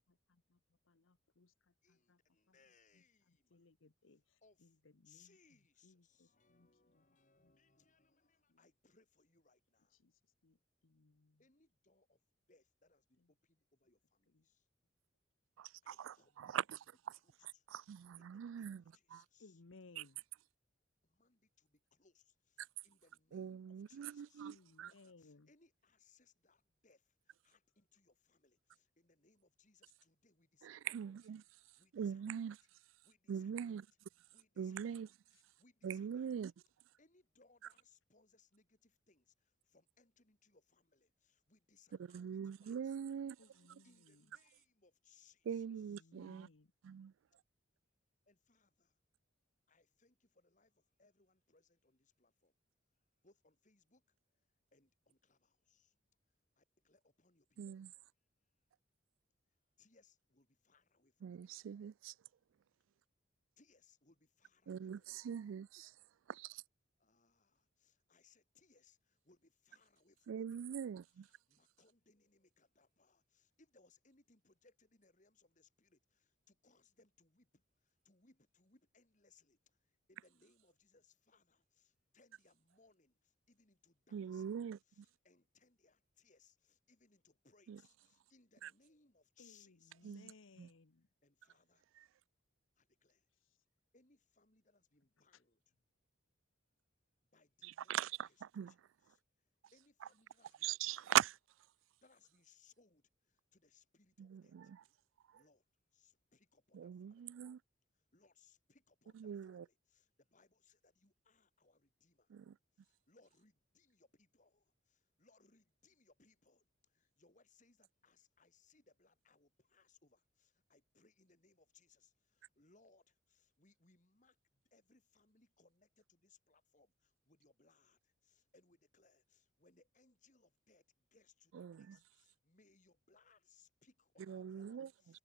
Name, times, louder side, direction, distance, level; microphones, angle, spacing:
voice 1, 0.0-0.6 0.8-1.5 1.9-2.2 2.9-7.5 8.5-8.6 9.9-11.4 13.2-13.3 14.3-14.5 19.4-20.2 24.4-25.5 35.3-35.4 43.4-44.3 45.7-46.7 89.4-91.1 93.4-93.6 95.3-95.4, left 3 dB, 85° left, 1.0 m, -65 dB
voice 2, 1.8-3.4 4.4-4.7 5.0-10.1 11.4-12.2 12.5-14.7 15.8-16.6 17.2-17.7 18.2-19.6 21.0-24.5 24.9-31.1 31.5-32.5 33.0-33.9 34.3-35.1 35.6-36.4 37.0-46.1 48.3-49.0 49.7-52.5 53.2-56.0 56.3-57.8 59.8-61.7 63.6-65.5 67.0-90.3 91.2-91.9 92.8-93.3 93.9-95.6 97.3-101.2 101.7-104.7 105.3-105.7 105.9-107.3 107.9-135.2, left 4 dB, 40° left, 3.0 m, -72 dB
voice 3, 15.6-16.8 17.7-18.8 19.1-19.2 23.3-24.9 30.6-31.4 31.9-32.6 33.3-33.9 34.6-35.1 35.8-36.5 42.1-43.4 45.5-46.5 46.8-47.1 57.6-57.9 61.2-62.1 64.7-65.9 66.3-66.6 70.3-71.3 84.1-85.1 87.7-87.8 88.6-88.7 90.0-90.2 90.6-90.7 97.6-98.3 98.5-98.7 100.6-101.3 104.2-104.8 106.7-107.6 109.2-109.6 112.3-112.5 131.5-132.0 134.3-134.9, right 9 dB, 85° right, 0.3 m, -41 dB
head